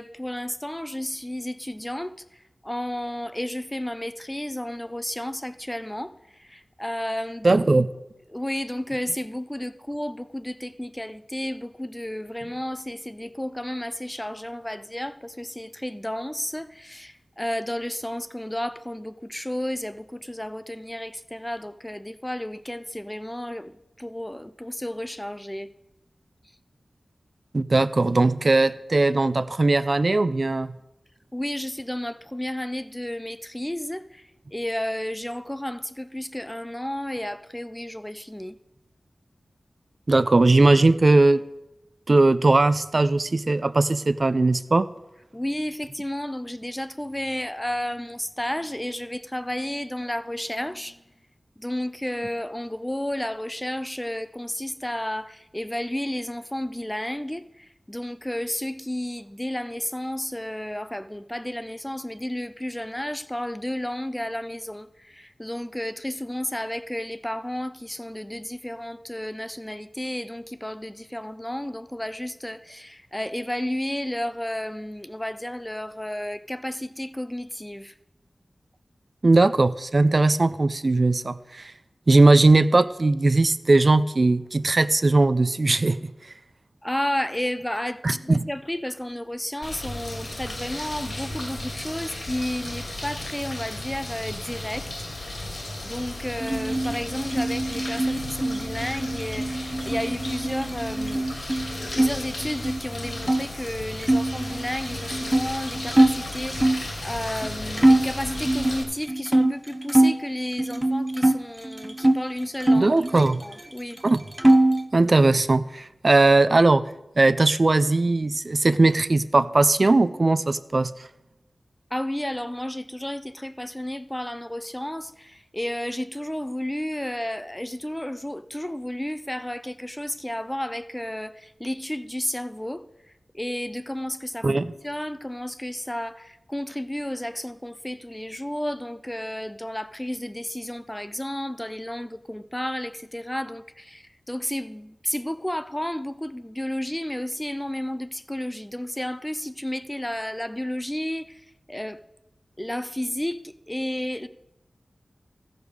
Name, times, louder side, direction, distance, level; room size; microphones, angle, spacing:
voice 1, 0.0-7.6 8.3-25.7 31.3-38.6 45.3-51.0 51.6-77.9 86.8-94.9 95.8-101.3 101.9-114.0 121.9-132.8 133.3-134.5 134.8-152.0 152.6-154.3, left 1 dB, 10° left, 0.5 m, -32 dB
voice 2, 7.4-7.9 27.5-30.7 40.1-41.4 42.1-44.9 79.2-81.7 82.1-86.0 88.0-88.4 112.7-113.4 114.0-114.2 114.9-116.9 117.2-120.9 134.4-134.7, right 2 dB, 50° right, 0.4 m, -19 dB
sound 1, 89.6-108.8, left 1 dB, 65° left, 2.6 m, -35 dB
sound 2, 96.4-102.1 102.4-103.4 104.0-106.9 107.4-107.5 107.8-110.2 110.6-112.2 112.6-113.7 114.0-114.9, right 1 dB, 20° right, 0.8 m, -23 dB
14.0 x 5.2 x 6.3 m
wide cardioid pair, 55°, 0 cm